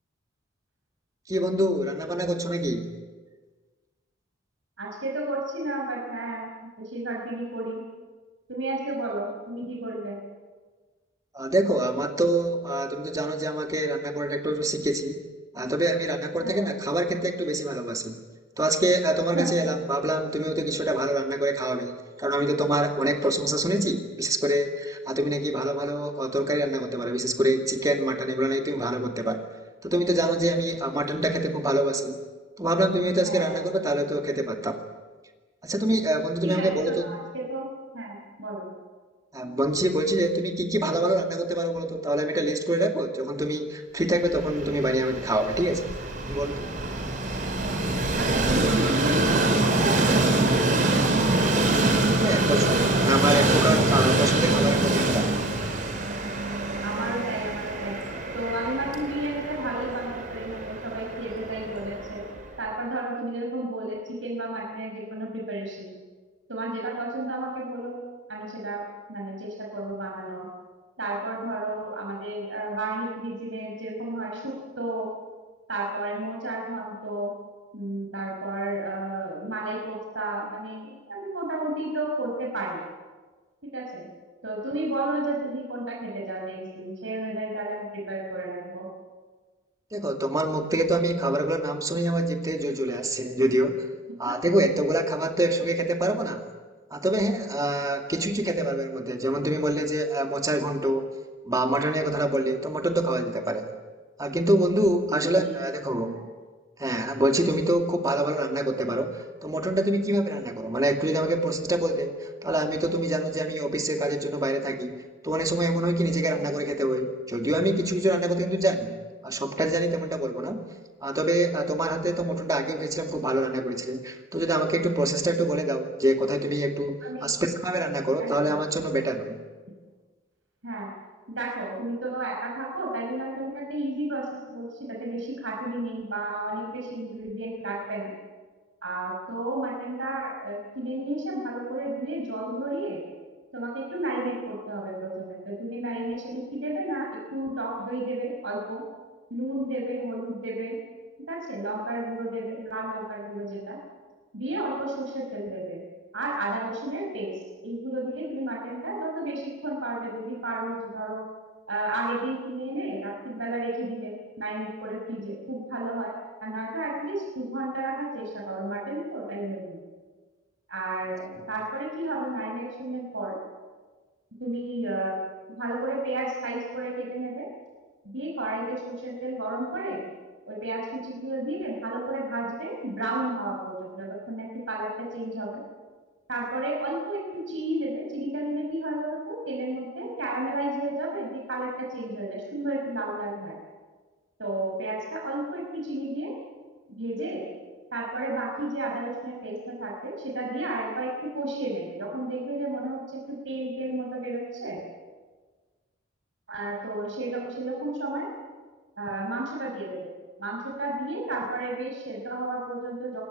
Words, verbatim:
কি বন্ধু, রান্না বান্না করছো নাকি? আজকে তো করছি না, বাট হ্যাঁ, বেশিরভাগ দিনই করি। তুমি আজকে বলো, তুমি কি করলে? আহ, দেখো আমার তো আহ, তুমি তো জানো যে আমাকে রান্না করাটা একটু একটু শিখেছি। আহ, তবে আমি রান্না করে থাকি হ্যাঁ। না, খাবার খেতে একটু বেশি ভালোবাসি। তো আজকে আহ, তোমার কাছে এলাম, ভাবলাম তুমিও তো কিছুটা ভালো রান্না করে খাওয়াবে। কারণ আমি তো তোমার অনেক প্রশংসা শুনেছি, বিশেষ করে আহ, তুমি নাকি ভালো ভালো আহ, তরকারি রান্না করতে পারো, বিশেষ করে চিকেন মাটন এগুলো নাকি তুমি ভালো করতে পারো। তো তুমি তো জানো যে আমি মাটনটা খেতে খুব ভালোবাসি। তো ভাবলাম তুমি তো আজকে হ্যাঁ, রান্না করবে, তাহলে তো খেতে পারতাম। আচ্ছা তুমি আহ, বন্ধু, তুমি ঠিক আমাকে আছে, বলো তো। চলো আজকে তো। হ্যাঁ, বলো। হ্যাঁ, বলছি বলছি যে তুমি কি কি ভালো ভালো রান্না করতে পারো বলো তো, তাহলে আমি একটা লিস্ট করে রাখবো, যখন তুমি ফ্রি থাকবে তখন তুমি বানিয়ে আমাকে খাওয়াবে, ঠিক আছে? তুমি বলো তো। আমি হ্যাঁ, পছন্দ। আমার এক প্রকার আহ, পছন্দের খাবার একটা দিন দাও। আমারও তাই, আমারও তাই। তো আমি মাটন বিরিয়ানিটা ভালোই বানাতে পারি, মানে সবাই খেয়েছে তাই বলেছে। তারপর ধরো, তুমি যেরকম বললে চিকেন বা মাটনের যে কোনো প্রিপারেশন, তোমার যেটা পছন্দ আমাকে বলো, আমি সেটা মানে চেষ্টা করবো বানানোর। তারপর ধরো, আমাদের আহ, বাঙালি কুইজিনে যেরকম হয় শুক্তো, তারপরে মোচার ঘন্ট, উম, তারপর আহ মালাই কোফতা, মানে আমি মোটামুটি তো করতে পারি। ঠিক আছে। তো তুমি বলো যে তুমি কোনটা খেতে চাও নেক্সট দিন, সেই অনুযায়ী তাহলে আমি প্রিপেয়ার করে রাখবো। দেখো তোমার মুখ থেকে তো আমি খাবারগুলোর নাম শুনেই আমার জিভ থেকে জল চলে আসছে, যদিও আহ দেখো এতগুলা খাবার তো একসঙ্গে খেতে পারবো না। আহ, তবে হ্যাঁ, আহ, কিছু কিছু খেতে পারবে এর মধ্যে, যেমন তুমি বললে যে আহ, মোচার ঘন্ট বা মটনের কথাটা বললে, তো মটন তো খাওয়া যেতে পারে। আহ, কিন্তু বন্ধু, আসলে আহ, দেখো, হ্যাঁ বলছি তুমি তো খুব ভালো ভালো রান্না করতে পারো। তো মটনটা তুমি কিভাবে রান্না করো, মানে একটু যদি আমাকে প্রসেসটা বলতে। তাহলে আমি তো, তুমি জানো যে আমি অফিসের কাজের জন্য বাইরে থাকি। তো অনেক সময় এমন হয় কি নিজেকে রান্না করে খেতে হয়। যদিও আমি কিছু কিছু রান্না করতে কিন্তু জানি, আর সবটা জানি তেমনটা বলবো না। আহ, তবে আহ, তোমার হাতে তো মটনটা আগে হয়েছিলাম, খুব ভালো রান্না করেছিলে। তো যদি আমাকে একটু প্রসেসটা একটু বলে দাও, যে কোথায় তুমি একটু আমি স্পেসিফিক ভাবে রান্না করো, তাহলে একদম। আমার জন্য বেটার হবে। হ্যাঁ, দেখো তুমি তো একা থাকো, তাই জন্য আমি তোমাকে একটা ইজি প্রসেস বলছি, সেটাতে বেশি খাটুনি নেই বা অনেক বেশি ইনগ্রেডিয়েন্ট লাগবে না। আহ তো মাটনটা আহ, কিনে নিয়ে এসে ভালো করে ধুয়ে জল ঝরিয়ে তোমাকে একটু ম্যারিনেট করতে হবে। প্রথমে তো তুমি ম্যারিনেশনে কি দেবে না, একটু টক দই দেবে অল্প, নুন দেবে, হলুদ দেবে, ঠিক আছে, লঙ্কার গুঁড়ো দেবে, লাল লঙ্কার গুঁড়ো যেটা, দিয়ে অল্প সর্ষের তেল দেবে, আর আদা রসুনের পেস্ট। এইগুলো দিয়ে তুমি মাটনটা যত বেশিক্ষণ পারবে, যদি পারো যে ধরো আহ আগের দিন কিনে এনে রাত্রির বেলা রেখে দিলে ম্যারিনেট করে ফ্রিজে, খুব ভালো হয়। আর নয়তো অ্যাটলিস্ট দু ঘন্টা রাখার চেষ্টা করো, মাটন তো তাই জন্য। আর তারপরে কি হবে, ম্যারিনেশনের পর তুমি আহ ভালো করে পেঁয়াজ স্লাইস করে কেটে নেবে, দিয়ে কড়াইতে সর্ষের তেল গরম করে ওই পেঁয়াজ কুচিগুলো দিয়ে ভালো করে ভাজবে, ব্রাউন হওয়া পর্যন্ত, যতক্ষণ না একটু কালারটা চেঞ্জ হবে। তারপরে অল্প একটু চিনি দেবে, চিনিটা দিলে কি হয় বলতো, তেলের মধ্যে ক্যারামেলাইজ হয়ে যাবে, দিয়ে কালারটা চেঞ্জ হয়ে যায়, সুন্দর একটু লাল লাল হয়। তো পেঁয়াজটা অল্প একটু চিনি দিয়ে ভেজে, তারপরে বাকি যে আদা রসুনের পেস্টটা থাকবে সেটা দিয়ে আরেকবার একটু কষিয়ে নেবে। যখন দেখবে যে মনে হচ্ছে একটু তেল তেল মতো বেরোচ্ছে, আহ তো সেই সেরকম সময় আহ মাংসটা দিয়ে দেবে। মাংসটা দিয়ে তারপরে বেশ সেদ্ধ হওয়া পর্যন্ত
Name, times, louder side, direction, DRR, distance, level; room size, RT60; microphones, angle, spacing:
voice 1, 1.3-2.9 11.3-15.2 15.5-18.2 18.6-29.5 29.8-32.2 32.6-34.8 35.6-37.2 39.3-45.8 46.3-46.7 52.2-55.3 89.9-93.8 94.2-96.4 96.9-101.1 101.5-103.7 104.2-106.1 106.8-120.7 121.0-129.4, right 1 dB, 20° right, 4 dB, 2.3 m, -26 dB
voice 2, 4.8-7.8 8.5-10.2 16.4-16.6 19.3-19.6 33.1-33.6 36.4-38.7 47.4-47.8 48.2-51.2 56.8-58.0 58.3-62.2 62.6-65.9 66.5-68.0 68.3-68.8 69.1-70.5 71.0-75.1 75.7-77.3 77.7-82.8 83.6-84.1 84.4-88.9 94.3-94.4 105.4-105.5 106.0-106.2 116.2-116.4 127.0-127.3 128.2-128.6 130.6-130.9 131.3-138.1 138.8-143.0 143.5-148.8 149.3-150.8 151.3-153.8 154.3-155.8 156.1-157.3 157.6-161.2 161.7-166.1 166.4-169.8 170.7-173.4 174.4-175.2 175.6-177.5 178.1-180.0 180.5-185.6 186.3-193.6 194.4-196.3 196.9-197.4 197.9-204.8 206.5-208.3 209.0-210.1 210.4-213.2, right 1 dB, 85° right, -1 dB, 5.2 m, -32 dB
Train, 44.3-62.4, right 2 dB, 45° right, 4.8 m, -25 dB
27.5 x 21.0 x 9.2 m, 1.4 s
head